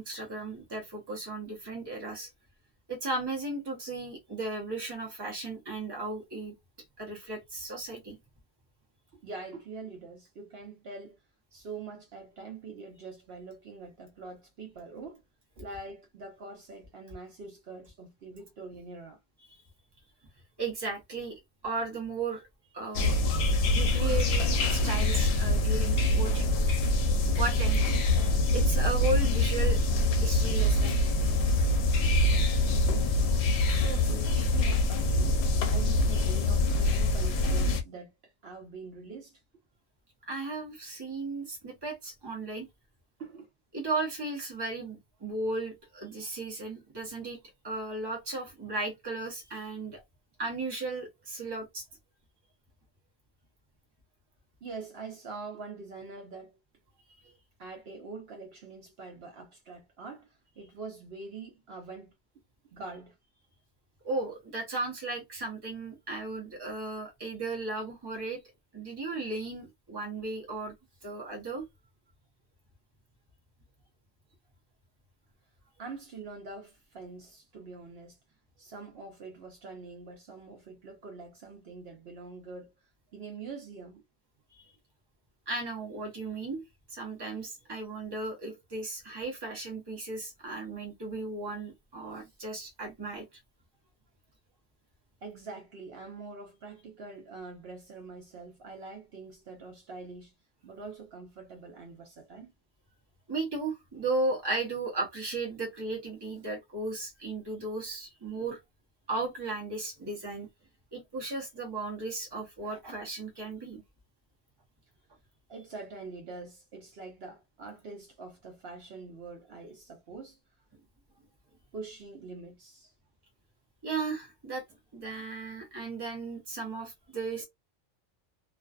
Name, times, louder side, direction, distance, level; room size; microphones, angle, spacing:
voice 1, 0.0-2.3 2.9-6.5 7.0-8.2 20.6-22.4 22.7-23.2 23.7-26.5 27.4-29.9 30.2-31.0 40.3-42.7 43.7-50.0 50.4-51.8 57.2-57.3 64.0-68.4 68.7-70.7 71.0-71.6 85.5-86.6 86.9-93.4 103.3-108.6 109.1-110.5 110.9-113.8 123.8-124.6 124.9-127.4, right 3 dB, 25° right, 0.9 m, -35 dB
voice 2, 9.1-11.2 11.5-15.2 15.6-19.2 33.7-35.4 35.6-39.4 43.2-43.5 54.6-56.6 57.6-62.1 62.7-63.2 75.8-78.2 78.6-82.7 83.1-84.0 95.2-100.3 100.6-102.5 115.5-120.4 121.7-122.9, right 4 dB, 65° right, 0.9 m, -44 dB
sound 1, 22.9-37.8, left 1 dB, 70° left, 0.8 m, -25 dB
2.5 x 2.3 x 2.3 m
omnidirectional pair, 1.2 m